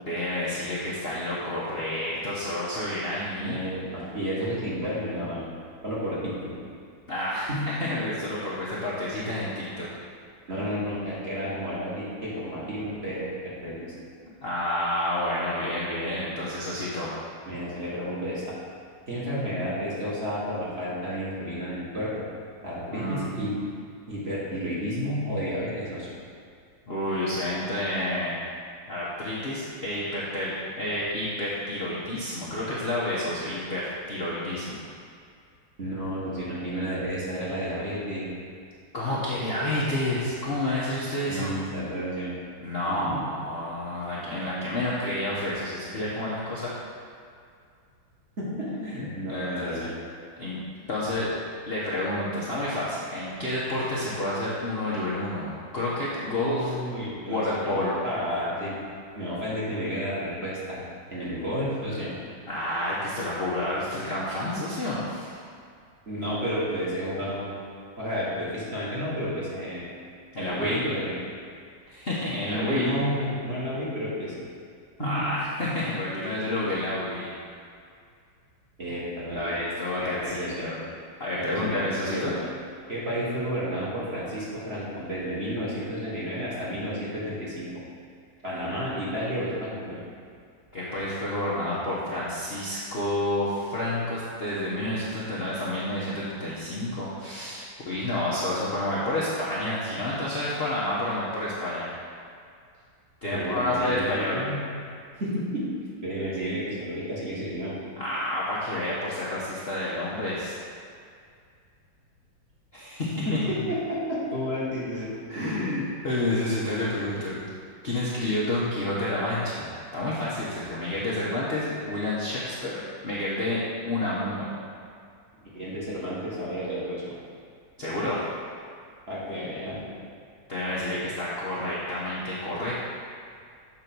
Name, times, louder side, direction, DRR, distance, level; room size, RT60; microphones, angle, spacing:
voice 1, 0.0-3.6 7.1-9.9 14.4-17.1 22.9-23.3 26.9-28.3 28.9-34.8 38.9-41.5 42.6-46.8 48.9-49.9 50.4-50.6 50.9-51.4 51.7-56.7 57.3-58.0 62.5-65.4 70.3-70.8 71.8-72.9 75.0-77.3 79.3-80.8 81.2-82.3 90.7-101.9 103.2-104.4 108.0-110.5 112.7-113.4 115.3-117.5 117.8-124.5 127.8-128.3 130.5-132.8, left 1 dB, 40° left, -8 dB, 0.9 m, -29 dB
voice 2, 3.4-5.5 5.8-6.5 7.5-7.7 10.5-13.3 13.6-13.9 17.5-18.5 19.1-22.3 22.6-23.5 24.1-26.1 35.8-38.3 41.3-42.3 42.9-43.2 48.4-49.9 56.3-58.8 59.1-60.8 61.1-62.1 66.0-67.5 68.0-69.8 70.4-71.1 72.4-74.3 75.0-75.3 75.7-75.8 78.8-79.6 80.0-80.7 81.4-82.3 82.9-87.7 88.4-90.0 103.3-104.6 105.2-105.6 106.0-107.7 113.1-115.1 115.3-115.7 125.5-127.1 129.1-129.9, equal, 35° right, -8 dB, 1.8 m, -31 dB
7.4 x 4.0 x 6.1 m, 2.3 s
omnidirectional pair, 2.2 m